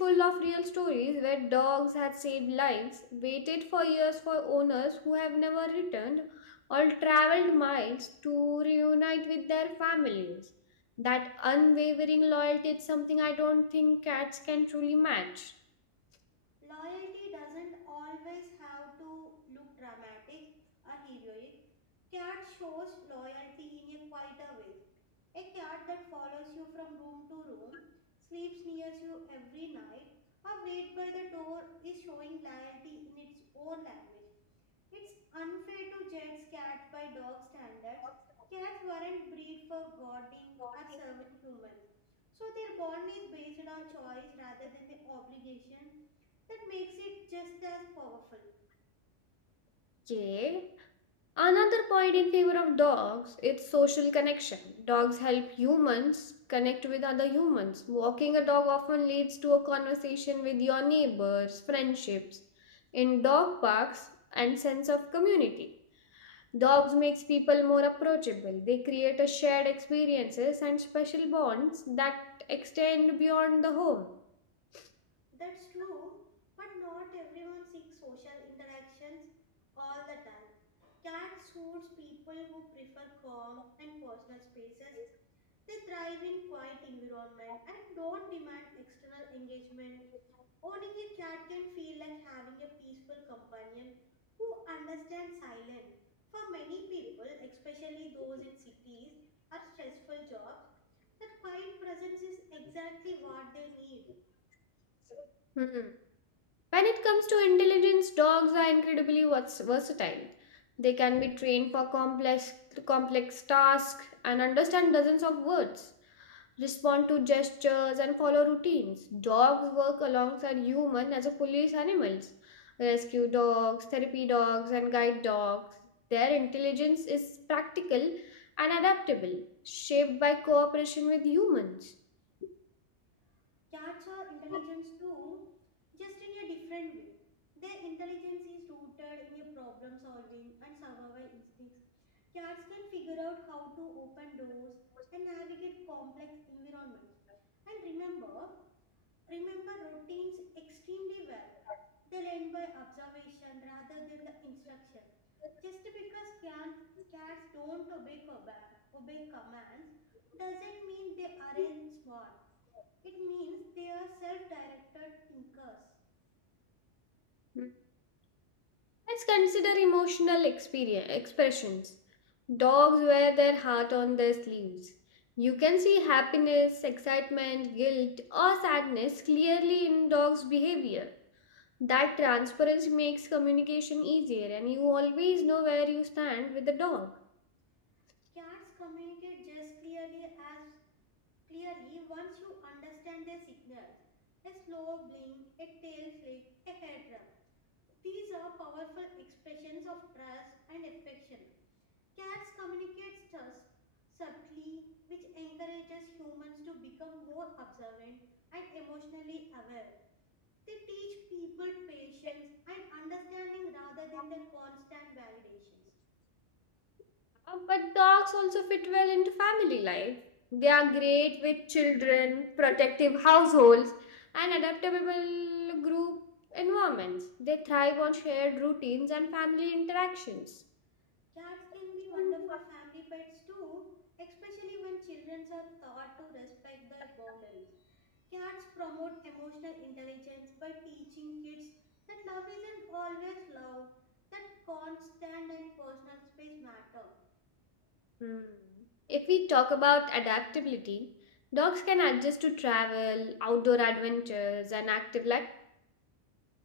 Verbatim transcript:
full of real stories where dogs had saved lives, waited for years for owners who have never returned, or traveled miles to reunite with their families. That unwavering loyalty is something I don't think cats can truly match. Loyalty doesn't always have to look dramatic or heroic. Cat shows loyalty in a quieter way. A cat that follows you from room to room, sleeps near you every night, or waits by the door is showing loyalty in its own language. It's unfair to judge cats by dog standards. Cats weren't bred for guarding or serving humans. So their bond is based on choice rather than the obligation that makes it just as powerful. Okay. Another point in favor of dogs is social connection. Dogs help humans connect with other humans. Walking a dog often leads to a conversation with your neighbors, friendships in dog parks, and sense of community. Dogs makes people more approachable. They create a shared experiences and special bonds that extend beyond the home. That's true, but not everyone seeks social interactions all the time. Cat suits people who prefer calm and personal spaces. They thrive in quiet environment and don't demand external engagement. Owning a cat can feel like having a peaceful companion who understands silence. For many people, especially those in cities or stressful jobs, that quiet presence is exactly what they need. Hmm. When it comes to intelligence, dogs are incredibly vers- versatile. They can be trained for complex, complex tasks and understand dozens of words, respond to gestures, and follow routines. Dogs work alongside humans as a police animals, rescue dogs, therapy dogs, and guide dogs. Their intelligence is practical and adaptable, shaped by cooperation with humans. Cats are intelligent too, just in a different way. Their intelligence is rooted in a problem solving and survival instincts. Cats can figure out how to open doors and navigate complex environments. And remember, remember routines extremely well. They learn by observation rather than the instruction. Just because cats, cats don't obey, coba- obey commands doesn't mean they aren't smart. It means they are self-directed thinkers. Hmm. Let's consider emotional experience, expressions. Dogs wear their heart on their sleeves. You can see happiness, excitement, guilt, or sadness clearly in dogs' behavior. That transparency makes communication easier, and you always know where you stand with the dog. Cats communicate just clearly as clearly once you understand their signals. A slow blink, a tail flick, a head rub. These are powerful expressions of trust and affection. Cats communicate trust subtly, which encourages humans to become more observant and emotionally aware. They teach people patience and understanding rather than the constant validations. Uh, But dogs also fit well into family life. They are great with children, protective households, and adaptable group environments. They thrive on shared routines and family interactions. Cats can be wonderful family pets too, especially when children are taught to respect their boundaries. Cats promote emotional intelligence by teaching kids that love isn't always loud, that constant and personal space matter. Hmm. If we talk about adaptability, dogs can adjust to travel, outdoor adventures, and active life.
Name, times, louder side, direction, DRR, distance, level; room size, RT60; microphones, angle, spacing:
voice 1, 0.0-10.4 11.0-15.5 38.0-38.1 40.6-40.8 50.1-50.6 51.4-62.2 62.9-64.1 64.3-65.7 66.2-72.2 72.5-74.1 74.7-74.8 105.2-105.3 105.6-105.9 106.7-110.3 110.8-115.9 116.2-125.6 126.1-131.9 134.5-134.6 155.4-155.5 161.6-161.7 167.6-167.7 169.1-171.9 172.5-174.8 175.4-181.1 181.8-187.1 217.5-220.2 220.5-226.2 226.5-230.5 232.1-232.6 248.2-248.6 249.1-251.1 251.5-255.4, left 6 dB, 60° left, 8 dB, 0.4 m, -28 dB
voice 2, 16.6-20.5 20.8-21.6 22.1-24.8 25.3-27.8 28.3-30.1 30.4-34.2 34.9-38.1 38.5-41.8 42.3-45.9 46.5-48.5 75.3-76.2 76.6-79.3 79.8-80.5 80.8-85.0 85.7-90.1 90.6-94.0 94.4-95.9 96.3-99.1 99.5-100.6 101.2-104.0 110.8-110.9 133.7-135.4 135.9-137.1 137.6-141.8 142.3-144.8 145.1-147.1 147.7-148.5 149.3-151.5 152.1-155.1 155.6-156.8 157.1-159.9 160.3-162.3 163.0-165.8 188.3-190.7 191.5-193.9 194.4-197.3 198.0-201.5 202.2-203.6 204.2-208.2 208.5-209.9 210.7-215.8 231.3-233.9 234.2-241.7 242.1-243.9 244.3-247.1, left 1 dB, 35° left, -4 dB, 2.5 m, -46 dB
13.5 x 5.1 x 3.8 m, 0.75 s
omnidirectional pair, 1.2 m